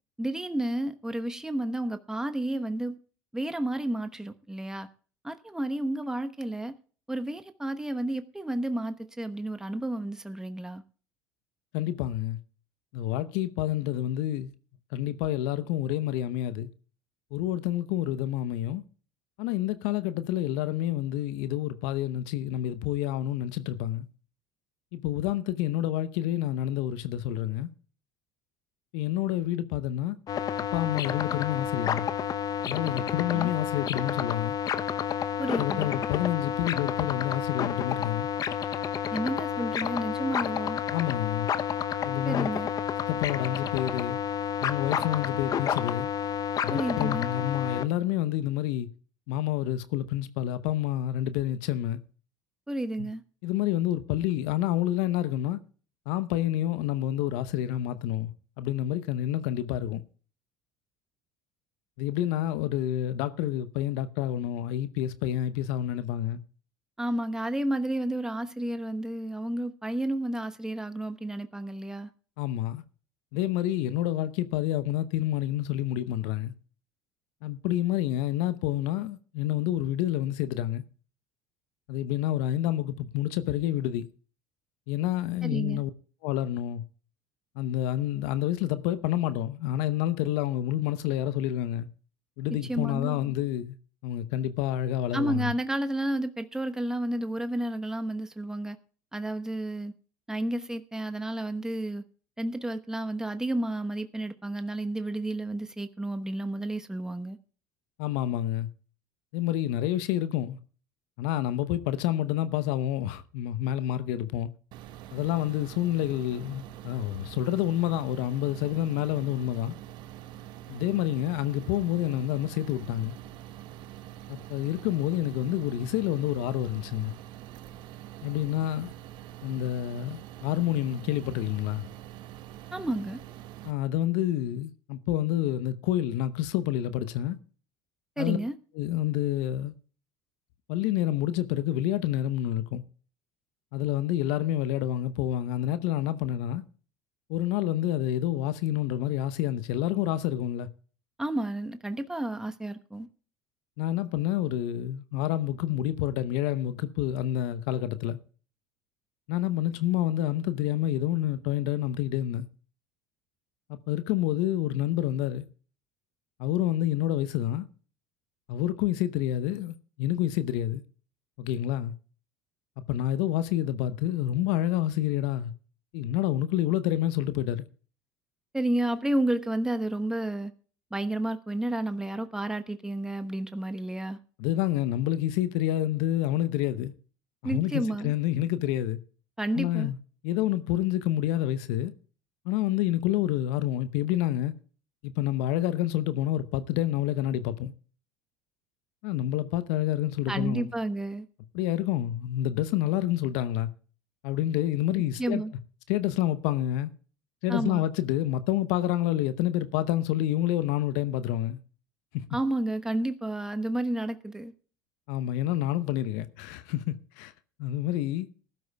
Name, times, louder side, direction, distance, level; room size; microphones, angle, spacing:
voice 1, 0.2-3.0 3.3-4.9 5.2-6.7 7.1-10.8 33.3-33.5 35.4-35.9 39.1-40.8 42.2-42.7 46.7-47.3 52.7-53.2 67.0-72.1 85.4-85.8 92.6-93.2 95.1-98.8 99.1-99.9 100.3-102.0 102.4-107.4 132.7-133.2 138.2-138.5 151.2-153.1 178.5-180.5 180.9-184.2 187.4-188.1 189.4-189.9 200.3-201.3 204.9-205.5 207.5-207.8 212.3-214.5, right 1 dB, 5° right, 1.1 m, -31 dB
voice 2, 11.7-12.4 12.9-14.5 14.9-16.7 17.3-18.8 19.4-24.1 24.9-27.7 28.9-30.2 30.7-32.1 32.7-34.6 35.6-38.3 40.9-41.5 42.0-42.5 43.1-44.2 44.6-46.1 46.6-48.9 49.3-52.0 53.0-53.1 53.4-55.6 56.1-58.3 58.6-60.0 62.0-66.4 72.4-72.8 73.3-76.5 77.4-80.8 81.9-84.1 84.9-85.9 86.2-86.8 87.6-91.9 92.4-93.7 94.0-95.5 108.0-108.7 109.3-110.6 111.2-114.5 115.1-119.7 120.7-123.2 124.3-127.1 128.2-128.9 129.4-131.9 133.6-137.4 138.2-138.4 138.8-139.7 140.7-142.8 143.7-146.6 147.3-150.7 153.8-158.2 159.3-162.5 163.7-165.5 166.4-167.7 168.5-170.8 171.4-171.9 172.9-175.5 175.9-177.7 184.4-186.9 187.4-189.0 189.6-190.0 190.2-191.9 192.4-194.5 195.0-197.7 199.0-200.7 201.5-203.7 204.2-205.4 205.9-206.9 207.4-211.6 212.1-212.2 215.1-217.3 217.6-218.3, left 13 dB, 65° left, 0.8 m, -28 dB
sound 1, 30.3-47.8, left 9 dB, 40° left, 0.8 m, -30 dB
sound 2, 114.7-133.7, right 12 dB, 55° right, 0.9 m, -45 dB
19.5 x 12.0 x 2.3 m
hypercardioid pair, 70°, 10 cm